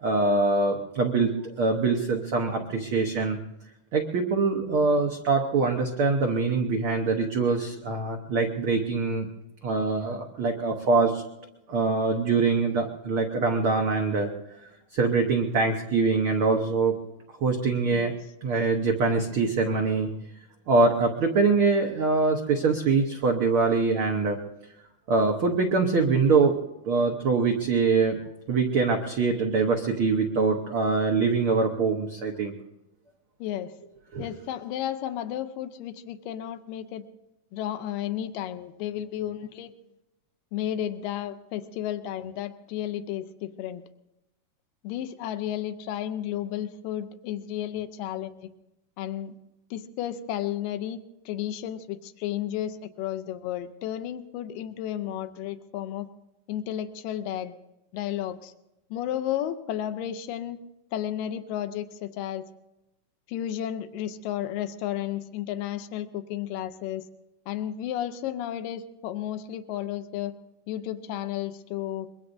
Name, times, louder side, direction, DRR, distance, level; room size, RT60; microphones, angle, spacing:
voice 1, 0.0-3.4 3.9-9.3 9.6-11.2 11.7-14.3 14.9-17.0 17.4-18.1 18.4-20.1 20.7-24.4 25.1-26.6 26.8-28.2 28.5-32.5 34.1-34.3, right 4 dB, 90° right, 3 dB, 1.1 m, -24 dB
voice 2, 33.4-33.8 34.2-37.0 37.5-39.7 40.5-43.8 44.8-48.5 49.0-49.4 49.7-51.0 51.3-56.1 56.5-57.5 57.9-58.5 58.9-60.6 60.9-62.5 63.3-67.1 67.5-70.4 70.7-72.1, left 11 dB, 85° left, 10 dB, 2.4 m, -33 dB
24.5 x 22.0 x 2.6 m, 0.91 s
omnidirectional pair, 3.9 m